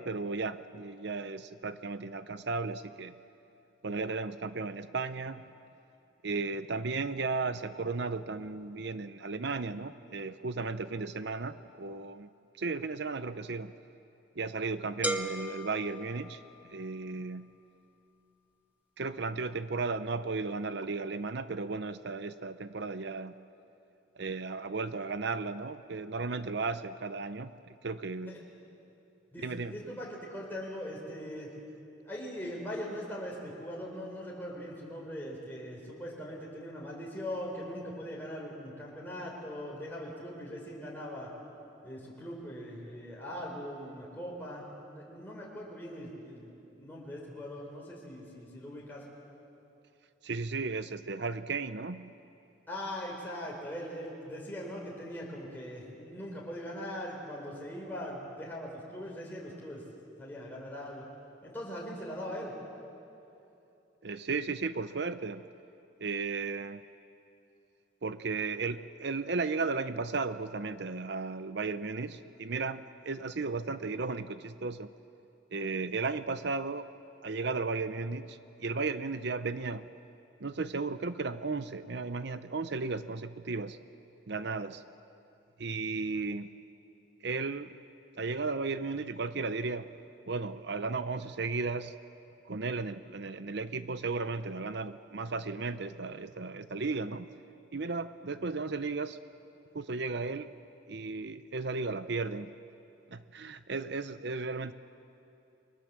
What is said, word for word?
pero ya, ya es prácticamente inalcanzable, así que bueno, ya tenemos campeón en España. Eh, también ya se ha coronado también en Alemania, ¿no? Eh, justamente el fin de semana, o sí, el fin de semana creo que ha sido, ya ha salido campeón el, el Bayern Múnich. Eh, creo que la anterior temporada no ha podido ganar la liga alemana, pero bueno, esta, esta temporada ya eh, ha, ha vuelto a ganarla, ¿no? Que normalmente lo hace cada año. Creo que... Dime, dime. Disculpa que te corte algo, este, ahí en Bayern no estaba este jugador, no, no recuerdo bien su nombre, este, supuestamente tenía una maldición, que nunca podía ganar un campeonato, dejaba el club y recién ganaba eh, su club eh, algo, una copa. No me acuerdo bien el, el nombre de este jugador, no sé si, si, si lo ubicas. Sí, sí, sí, es este Harry Kane, ¿no? Ah, exacto, él, él decía, ¿no?, que tenía como que nunca podía ganar, cuando se iba dejaba sus clubes, recién los clubes salían a ganar algo. Entonces al fin se la daba a él. Eh, sí, sí, sí, por suerte. Eh, porque él, él, él ha llegado el año pasado justamente al Bayern Múnich y mira, es, ha sido bastante irónico, chistoso. Eh, el año pasado ha llegado al Bayern Múnich y el Bayern Múnich ya venía, no estoy seguro, creo que eran once, mira, imagínate, once ligas consecutivas ganadas. Y él ha llegado al Bayern Múnich y cualquiera diría, bueno, ha ganado once seguidas, con él en el, en, el, en el equipo seguramente va a ganar más fácilmente esta, esta, esta liga, ¿no? Y mira, después de once ligas, justo llega él y esa liga la pierden. es, es, es realmente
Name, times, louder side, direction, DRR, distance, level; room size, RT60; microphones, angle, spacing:
voice 1, 0.0-3.1 3.8-5.4 6.2-12.3 12.6-13.7 14.4-16.4 16.7-17.5 19.0-23.3 24.2-28.4 29.4-29.8 50.2-52.1 64.0-65.5 66.0-66.8 68.0-74.9 75.5-76.9 77.2-79.9 80.4-83.8 84.3-84.8 85.6-86.5 87.2-87.7 88.2-89.9 90.3-91.9 92.5-97.3 97.7-99.2 99.7-100.5 100.9-102.5 103.1-104.7, right 4 dB, 60° right, 12 dB, 0.7 m, -35 dB
sound 1, 15.0-16.9, right 1 dB, 10° right, 1.1 m, -36 dB
voice 2, 28.2-28.6 29.3-31.5 32.1-41.3 41.8-49.0 52.7-59.8 60.2-61.0 61.4-62.6, equal, 10° left, -4 dB, 4.1 m, -41 dB
30.0 x 23.0 x 7.5 m, 2.7 s
head